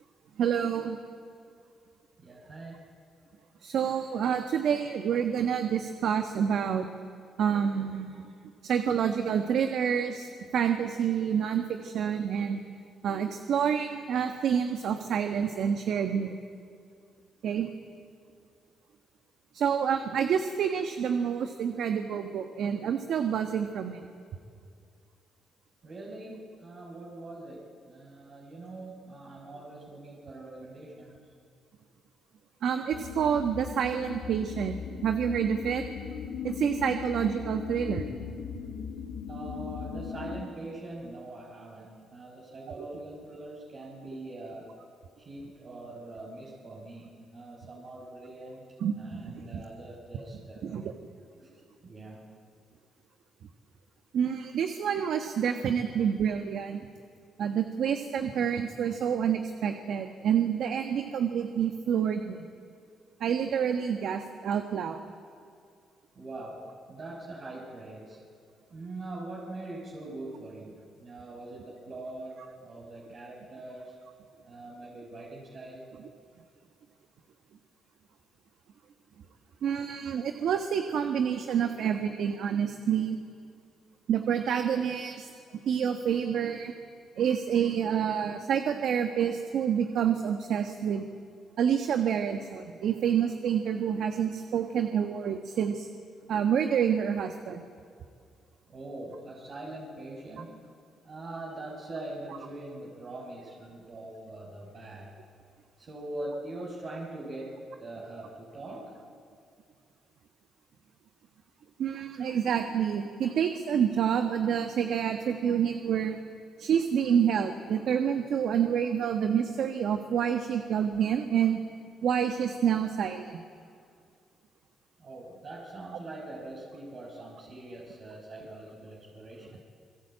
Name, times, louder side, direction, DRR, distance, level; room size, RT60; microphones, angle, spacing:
voice 1, 0.4-1.0 3.6-6.9 7.4-8.3 8.6-12.6 13.0-16.4 17.4-17.7 19.5-24.0 32.6-35.8 36.4-38.1 42.8-42.9 48.8-49.2 49.5-49.6 50.6-50.9 54.1-56.9 57.4-62.5 63.2-65.0 79.6-83.2 84.1-85.3 85.7-86.7 87.2-91.0 91.6-95.9 96.3-97.6 111.8-116.2 116.6-121.6 122.0-123.4, right 8 dB, 70° right, 6 dB, 1.4 m, -28 dB
voice 2, 2.2-2.8 25.8-31.2 39.3-44.7 45.2-48.7 49.0-50.8 51.4-51.5 51.8-52.2 66.1-68.2 68.7-73.9 74.4-75.9 98.7-100.6 101.0-105.1 105.8-109.0 125.0-129.6, right 2 dB, 50° right, -2 dB, 5.2 m, -42 dB
sound 1, 32.9-40.4, left 7 dB, 85° left, 2.1 m, -38 dB
27.5 x 21.0 x 8.7 m, 2.2 s
cardioid pair, 90°, 0 cm